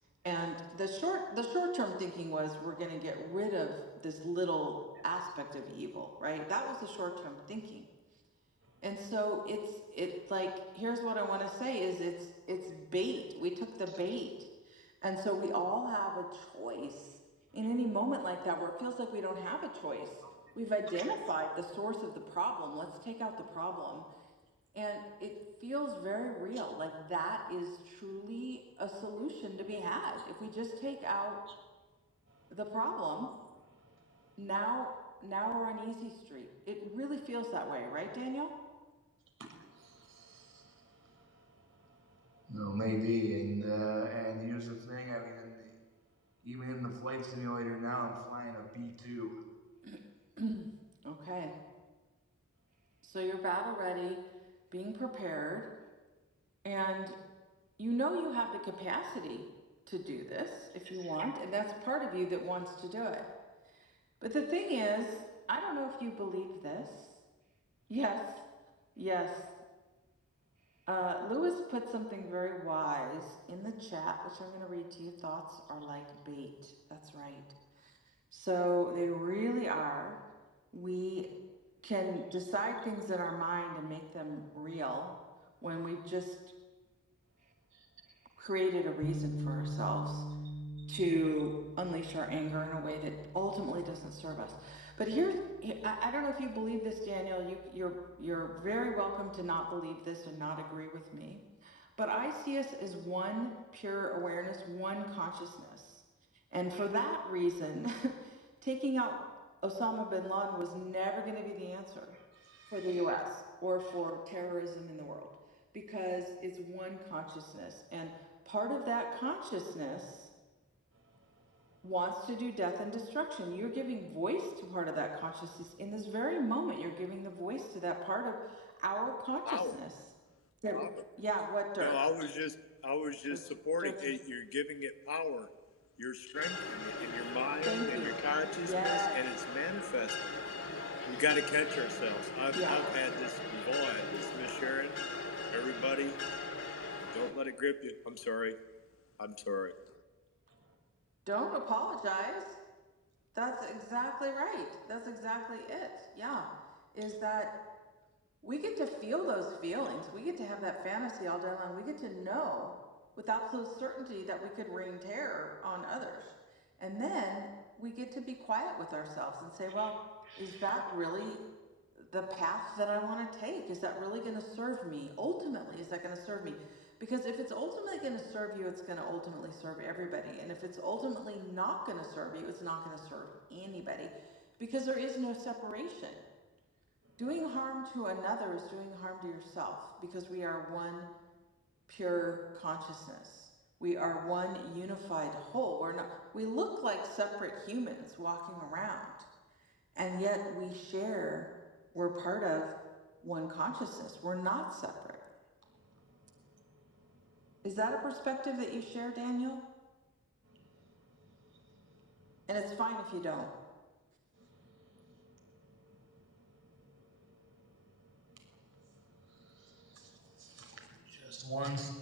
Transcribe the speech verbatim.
And the short the short-term thinking was we're gonna get rid of this little aspect of evil, right? That was the short-term thinking. And so it's it's like, here's what I want to say is it's it's bait. We took the bait. And so we all have a choice in any moment like that where it feels like we don't have a choice. We've identified the source of the problem. Let's take out the problem. And it feels very real. Like that is truly a solution to be had. If we just take out the problem, now, now we're on easy street. It really feels that way, right, Daniel? No, maybe. And uh, and here's the thing. I mean, even in the flight simulator now, I'm flying a B two. Okay. So you're battle ready, being prepared, and you know you have the capacity to do this if you want, and that's part of you that wants to do it. But the thing is, I don't know if you believe this. Yes, yes. Uh, Lewis put something very wise in the chat, which I'm going to read to you. Thoughts are like bait. That's right. So they really are. We can decide things in our mind and make them real when we've just created a reason for ourselves to unleash our anger in a way that ultimately doesn't serve us. But here's, I don't know if you believe this, Daniel. You, you're, you're very welcome to not believe this and not agree with me. But I see us as one pure awareness, one consciousness. And for that reason, taking out Osama bin Laden was never going to be the answer for the U S or for terrorism in the world, because it's one consciousness. And part of that consciousness wants to do death and destruction. You're giving voice to part of that consciousness. In this very moment, you're giving the voice to that part of our consciousness. That, yeah, what, Dirk? No, I was just, I was just supporting it. You're giving it power. You're strengthening it in your mind and your consciousness, yes. And it's manifesting. We've got to catch ourselves. I've, yeah. I've had this, we've all had this, Miss Sharon, everybody, don't let it grip you. I'm sorry. I'm sorry. Don't apologize. That's exactly right. That's exactly it. Yeah. Is that we get to feel those feelings. We get to have that fantasy all day long. We get to know with absolute certainty that we could rain terror on others. And then we get to be quiet with ourselves and say, well, is that really the path that I want to take? Is that really going to serve me? Ultimately, is that going to serve me? Because if it's ultimately going to serve you, it's going to ultimately serve everybody. And if it's ultimately not going to serve you, it's not going to serve anybody, because there is no separation. Doing harm to another is doing harm to yourself, because we are one pure consciousness. We are one unified whole. We're not, we look like separate humans walking around, and yet we share, we're part of one consciousness. We're not separate. Is that a perspective that you share, Daniel? And it's fine if you don't. Just one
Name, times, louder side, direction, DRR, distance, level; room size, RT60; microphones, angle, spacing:
voice 1, 0.2-7.8 8.8-17.2 17.5-20.2 20.6-24.0 24.7-25.4 25.6-31.4 32.5-33.3 34.4-34.9 35.2-38.5 49.8-50.0 50.4-50.7 51.0-51.6 53.0-54.2 54.7-55.7 56.6-57.2 57.8-59.5 59.9-63.3 64.2-67.1 67.9-68.4 69.0-69.4 70.9-77.4 77.8-77.9 78.3-80.2 80.7-81.3 81.8-85.1 85.6-86.4 88.4-90.2 90.9-106.0 106.5-109.2 109.6-112.2 112.7-115.3 115.7-120.3 121.8-129.9 130.6-130.8 131.2-131.9 133.3-133.4 133.8-133.9 137.6-138.1 138.6-139.1 142.5-142.8 151.3-152.5 153.3-156.5 156.9-157.5 158.4-162.7 163.2-166.3 166.8-167.5 167.8-169.9 170.4-171.4 172.0-186.1 187.2-191.1 191.9-193.5 193.8-199.1 200.0-201.5 201.9-202.7 203.2-205.2 207.6-209.6 212.5-213.5, right 1 dB, 35° right, 4 dB, 2.1 m, -37 dB
voice 2, 20.2-20.5 20.9-21.0 29.6-29.7 32.3-32.5 33.8-34.4 39.4-42.0 42.3-45.7 46.4-49.4 112.3-113.0 169.8-169.9 170.3-170.7 206.7-207.5 210.4-211.2 211.5-212.5 214.4-221.9, equal, 65° right, 3 dB, 6.1 m, -42 dB
sound 1, 89.0-95.4, right 1 dB, 5° left, 2.4 m, -42 dB
voice 3, 131.8-132.5 132.8-135.5 136.0-140.3 141.1-145.0 145.5-146.1 147.1-148.6 149.2-149.7, left 4 dB, 80° left, 12 dB, 1.1 m, -36 dB
sound 2, 136.3-147.3, left 3 dB, 65° left, 2.9 m, -39 dB
21.5 x 21.0 x 9.7 m, 1.2 s
head